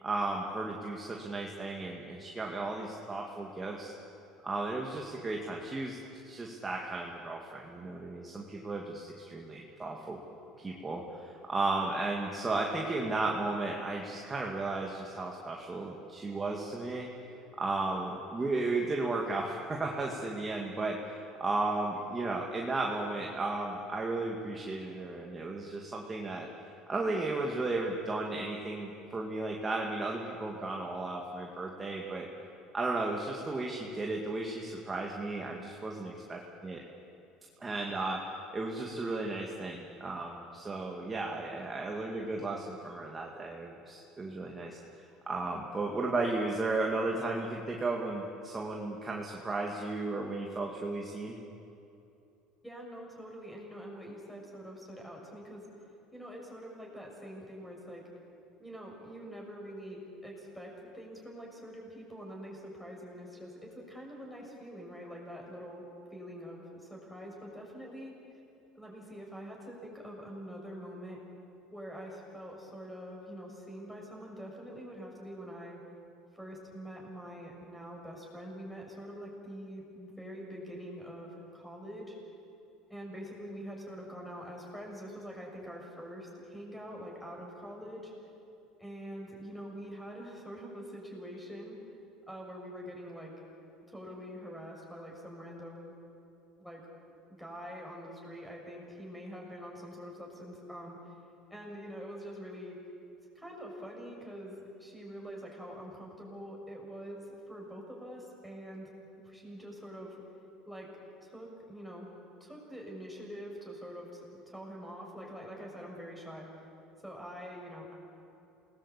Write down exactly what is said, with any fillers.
um, her to do such a nice thing, and and she got me all these thoughtful gifts. Um, and it was just a great time. She was just that kind of a girlfriend, you know what I mean? Some people are just extremely thoughtful people. Um, and so I think in that moment, I just kind of realized just how special she was to me. Um, we, it didn't work out for us in the end, but um, you know, in that moment, um, I really appreciated her, and it was just something that I don't think anyone's really ever done anything for me like that. I mean, other people have gone all out for my birthday, but I don't know. It was just the way she did it, the way she surprised me. I just wasn't expecting it, and uh, it was just a really nice thing. Um, so yeah, I, I learned a good lesson from her that day. It was, it was really nice. Um, but what about you? Is there another time you can think of when someone kind of surprised you, or when you felt truly seen? Yeah, no, totally. And you know, and what you said sort of stood out to me because, you know, it's sort of like that same thing where it's like, you know, you never really expect things from like certain people and then they surprise you and it's just it's a kind of a nice feeling, right? Like that little feeling of surprise. But definitely, let me see if I had to think of another moment where I s- felt sort of, you know, seen by someone, definitely would have to be when I first met my now best friend. We met sort of like the very beginning of college and basically we had sort of gone out as friends. This was like I think our first hangout like out of college. And you know, we had a sort of a situation uh where we were getting like totally harassed by like some random like guy on the street. I think he may have been on some sort of substance. Um and you know, it was just really it's kind of funny because she realized like how uncomfortable it was for both of us and she just sort of like took you know took the initiative to sort of t- tell him off like like like I said, I'm very shy, so I you know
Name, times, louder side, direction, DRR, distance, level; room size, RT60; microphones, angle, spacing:
voice 1, 0.0-3.9 4.4-6.0 6.2-10.2 10.6-17.1 17.6-26.5 26.9-32.3 32.7-36.8 37.6-38.2 38.5-44.8 45.3-51.4, right 2 dB, 15° right, -1 dB, 2.2 m, -34 dB
voice 2, 52.6-55.6 56.1-58.0 58.6-68.1 68.7-71.2 71.7-75.8 76.3-82.1 82.9-88.1 88.8-91.8 92.3-93.3 93.9-95.9 96.6-96.9 97.4-101.2 101.5-102.8 103.3-110.2 110.7-110.9 111.2-112.1 112.4-116.7 117.0-117.9, equal, ahead, -1 dB, 6.6 m, -45 dB
28.0 x 20.0 x 8.5 m, 2.8 s
cardioid pair, 140°, 0 cm